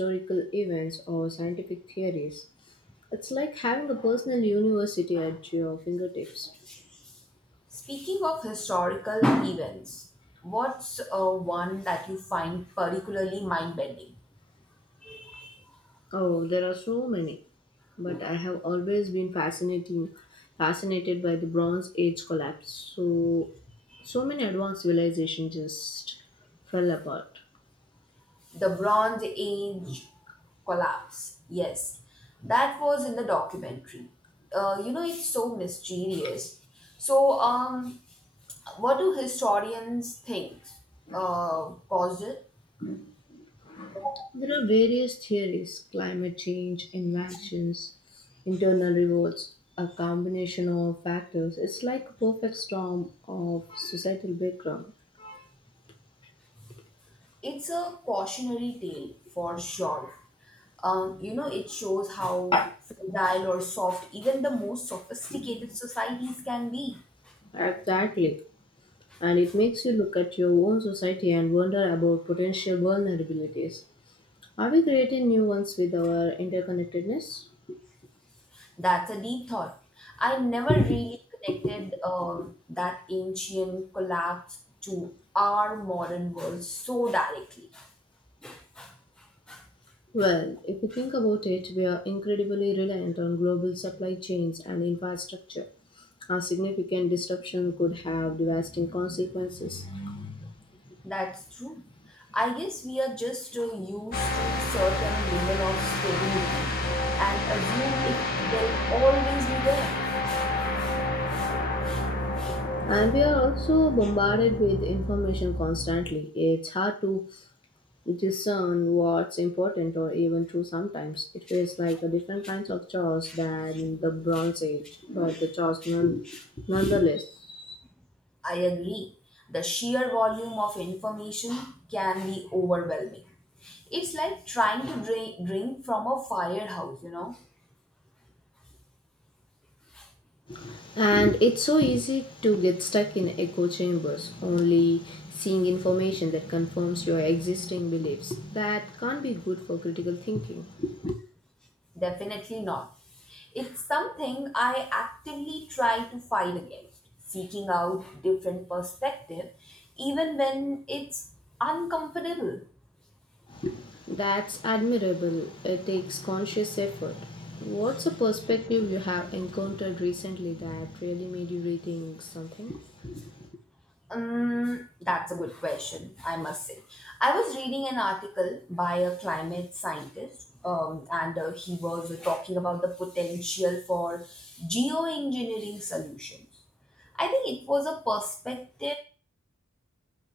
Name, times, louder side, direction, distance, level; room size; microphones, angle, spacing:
voice 1, 0.0-2.4 3.1-6.5 16.1-17.4 18.0-20.1 20.6-23.5 24.0-26.1 26.7-27.2 41.1-41.2 42.8-44.1 44.3-47.9 48.5-49.5 49.8-54.8 55.2-55.4 62.5-62.7 65.3-65.7 67.5-68.4 69.2-73.8 74.6-77.8 80.7-81.0 81.5-81.9 82.4-82.5 90.1-95.7 96.3-100.5 109.8-109.9 112.5-112.6 112.9-117.3 118.1-126.4 126.7-127.7 140.5-151.2 163.5-173.5, left 2 dB, 25° left, 1.5 m, -27 dB
voice 2, 6.7-7.2 7.7-10.1 10.4-14.1 15.0-15.6 18.1-18.3 23.9-24.1 28.5-30.1 30.7-34.1 34.5-38.2 38.7-40.8 41.1-42.4 43.9-44.3 47.3-47.4 57.4-62.5 63.0-67.3 69.1-69.2 78.5-81.2 81.4-84.6 84.8-87.9 88.4-89.6 90.2-90.3 90.9-91.0 101.0-101.8 102.1-111.0 111.3-111.6 111.8-112.1 112.4-112.6 112.9-113.0 123.2-123.4 124.3-124.5 125.3-125.4 125.8-126.0 126.3-126.4 126.7-126.9 128.4-133.2 133.6-137.4 139.9-140.1 152.0-156.9 157.3-161.2 161.6-162.6 170.7-170.9 173.2-173.3 174.1-180.4 180.6-186.5 187.0-188.9, equal, 5° left, 0.6 m, -30 dB
sound 1, 104.1-116.1, left 1 dB, 45° left, 1.8 m, -29 dB
16.0 x 5.4 x 3.1 m
head